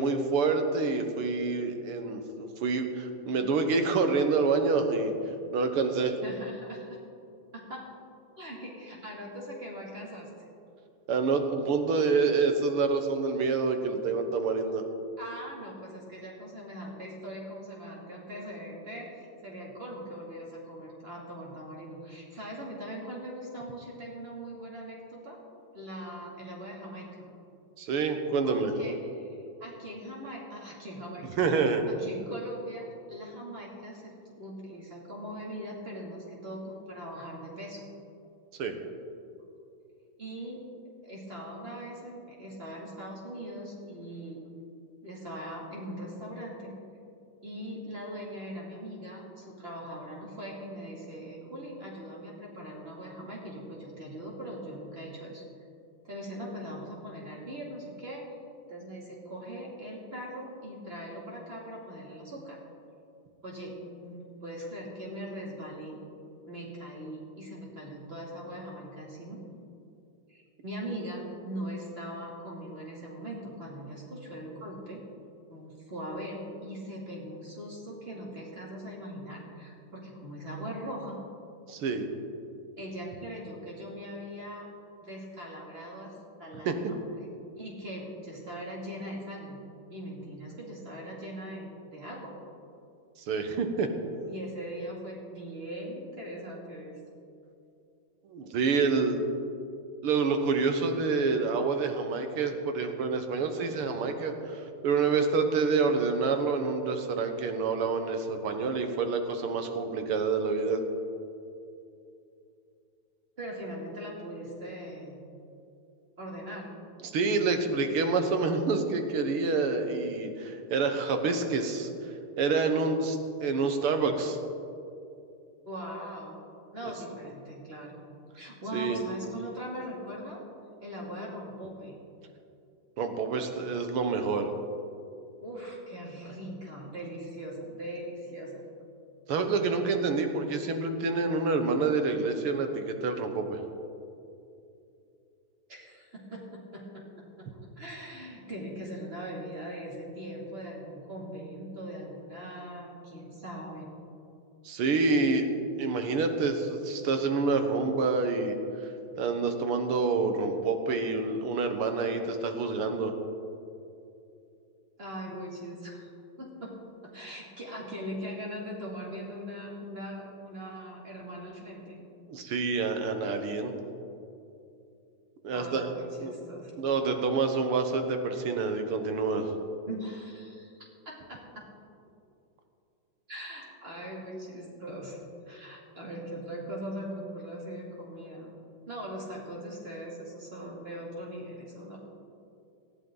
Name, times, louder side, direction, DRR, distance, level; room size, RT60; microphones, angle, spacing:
voice 1, 0.0-2.2 2.6-5.1 5.5-6.2 11.1-14.8 27.8-28.7 31.4-31.8 38.6-38.8 81.7-82.1 86.7-86.8 93.3-93.9 98.3-99.2 100.0-110.8 117.0-121.9 122.4-124.4 128.7-129.0 133.0-134.5 139.3-143.6 154.6-155.5 155.8-158.5 159.2-163.1 172.3-173.7 175.4-175.9 176.2-176.3 176.8-179.5, right 4 dB, 85° right, 6 dB, 2.1 m, -27 dB
voice 2, 6.2-7.0 7.5-7.9 8.4-10.4 15.2-25.4 25.7-27.3 28.4-31.3 32.0-37.8 40.2-40.6 41.0-44.4 45.0-46.7 47.4-55.4 56.0-58.3 58.7-62.6 63.4-63.7 64.0-66.0 66.5-69.4 70.3-75.0 75.5-81.2 82.8-84.7 85.0-87.0 87.5-89.6 89.9-92.3 94.3-97.0 113.4-115.2 116.2-116.7 125.6-126.4 126.7-128.0 128.4-130.4 130.8-132.0 135.4-138.6 145.7-147.5 147.8-153.9 165.0-166.1 166.4-166.8 167.1-172.0 175.5-176.7 179.9-181.6 183.3-185.2 185.5-188.5 188.9-192.0, equal, 25° right, -3 dB, 2.8 m, -40 dB
19.0 x 13.5 x 3.9 m, 2.6 s
omnidirectional pair, 2.4 m